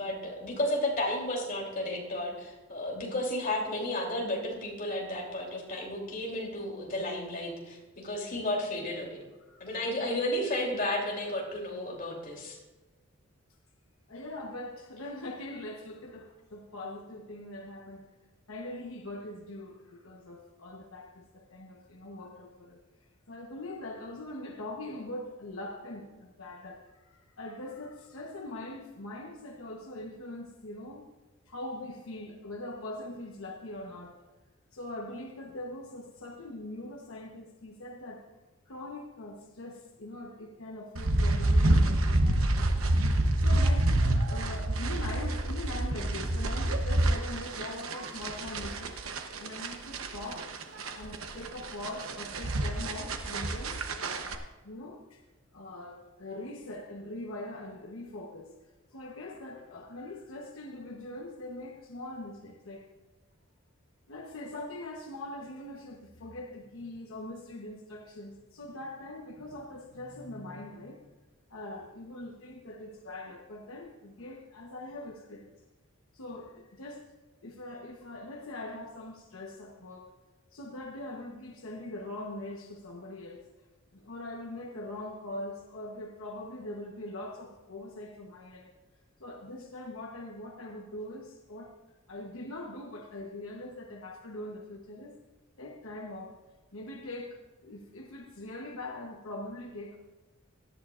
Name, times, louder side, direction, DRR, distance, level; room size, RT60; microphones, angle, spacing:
voice 1, 0.0-9.2 9.6-12.6, left 1 dB, 45° left, -2 dB, 3.1 m, -33 dB
voice 2, 14.1-18.0 18.5-22.8 23.3-31.1 31.5-34.2 34.7-38.2 38.7-49.0 49.4-50.5 50.9-53.8 54.1-55.2 55.5-58.5 58.9-62.8 64.1-71.1 71.5-75.5 76.1-77.0 77.4-80.1 80.5-83.4 83.9-88.7 89.2-91.7 92.1-95.1 95.6-96.4 96.7-100.0, left 1 dB, 80° left, 0 dB, 1.1 m, -42 dB
sound 1, 41.0-54.4, right 1 dB, 80° right, 1.0 m, -28 dB
17.5 x 11.5 x 2.5 m, 1.2 s
head